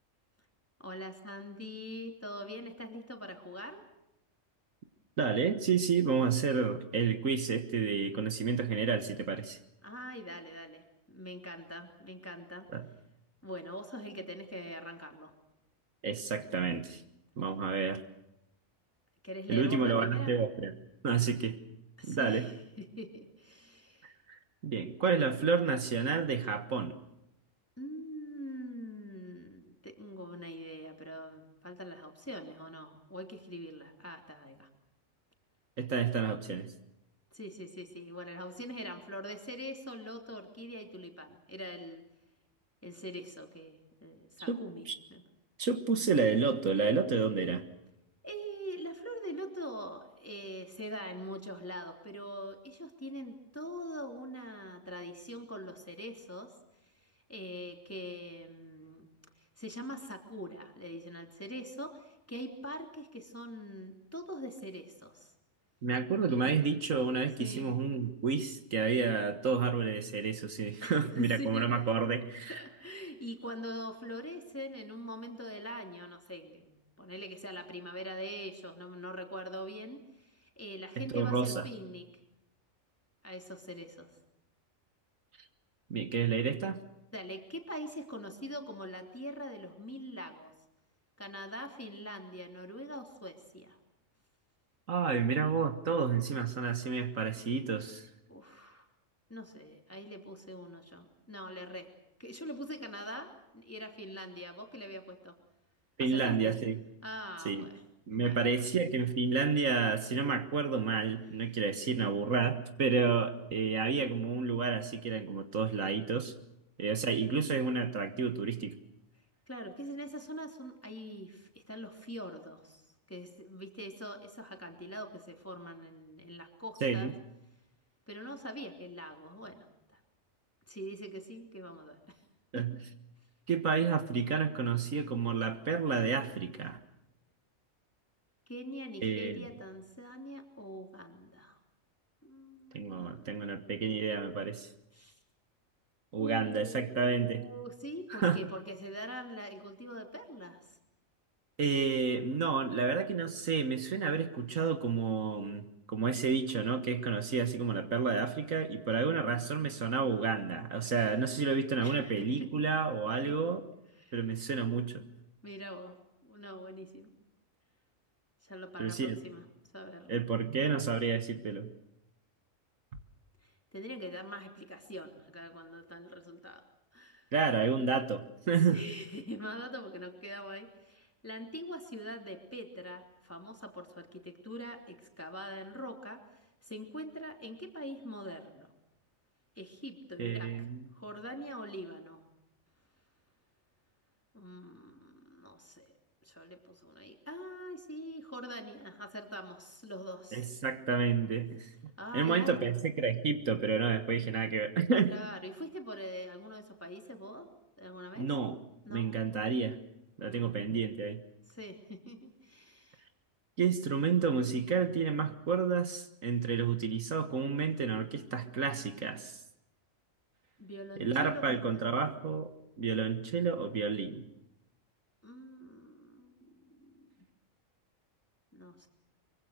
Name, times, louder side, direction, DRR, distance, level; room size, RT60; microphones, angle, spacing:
voice 1, 0.8-3.8 9.8-12.7 13.4-15.3 19.2-20.3 22.0-24.1 27.8-34.7 37.3-42.0 42.8-45.2 48.2-56.5 56.8-59.1 59.4-65.3 66.3-66.6 67.4-67.7 70.8-71.7 72.5-82.1 83.2-84.1 87.1-90.5 91.2-93.8 98.3-98.8 99.3-101.9 102.2-105.3 106.0-106.6 107.0-107.8 108.1-108.4 119.5-122.8 123.1-127.1 128.1-129.7 129.9-130.0 130.7-132.1 132.7-132.8 138.5-141.6 142.2-143.3 144.9-145.2 146.2-150.8 159.3-159.4 160.8-161.3 161.8-162.2 164.0-164.2 165.4-165.9 166.2-167.1 168.4-169.4 169.7-170.2 173.4-176.6 176.9-177.3 178.7-188.7 189.6-190.5 190.9-192.2 194.3-195.9 196.2-200.5 202.0-202.6 205.1-207.5 207.8-208.3 208.8-209.1 210.2-210.8 211.5-213.0 220.6-222.0 225.2-227.1 228.5-228.9, equal, 10° left, 4 dB, 3.2 m, -44 dB
voice 2, 5.2-9.6 12.7-12.9 16.0-17.0 17.4-18.0 19.5-20.7 21.0-21.6 22.1-22.5 24.3-27.0 35.8-36.7 44.5-44.6 45.6-47.6 65.8-72.6 81.0-81.7 85.9-86.8 94.9-98.1 106.0-106.8 107.5-107.7 108.1-116.3 116.8-118.8 126.8-127.1 132.5-132.7 133.5-136.8 139.0-139.5 142.7-144.7 146.1-147.5 148.1-148.4 151.6-163.7 164.1-165.0 168.8-169.2 170.1-171.7 177.3-178.8 190.2-190.8 200.3-201.7 202.1-205.2 208.2-208.6 208.9-209.8 210.2-211.2 213.6-219.4 221.0-222.5 222.8-224.3, right 5 dB, 75° right, 9 dB, 1.9 m, -30 dB
24.5 x 24.0 x 6.6 m, 0.83 s
omnidirectional pair, 1.4 m